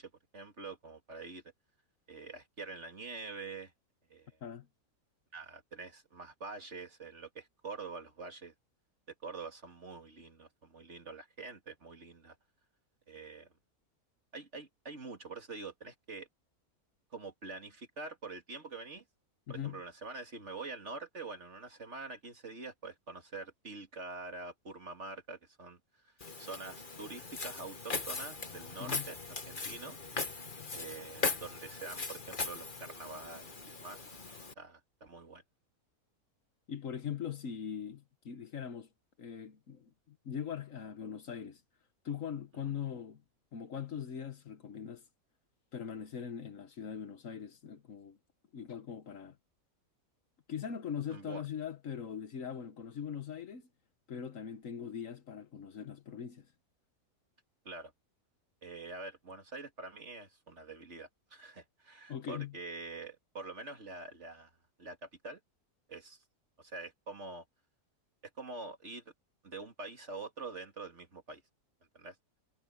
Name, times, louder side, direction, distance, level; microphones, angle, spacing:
voice 1, 0.0-1.4 2.1-3.7 4.1-4.3 5.3-8.5 9.2-12.4 13.1-13.5 14.3-16.3 17.1-19.0 19.5-25.8 26.0-26.1 26.4-30.0 30.7-35.4 51.1-51.4 57.6-57.9 58.6-64.5 64.8-65.4 65.9-66.2 66.6-67.4 68.4-69.0 69.4-71.4 71.9-72.1, right 3 dB, 50° right, 2.9 m, -46 dB
voice 2, 19.5-19.8 28.8-29.1 36.7-38.9 39.2-41.6 42.0-43.2 43.5-45.0 45.7-48.2 48.5-49.4 50.5-53.7 54.1-56.5 62.1-62.5, left 8 dB, 60° left, 1.5 m, -41 dB
Walk footsteps, 26.2-34.5, left 4 dB, 35° left, 1.7 m, -39 dB
omnidirectional pair, 1.6 m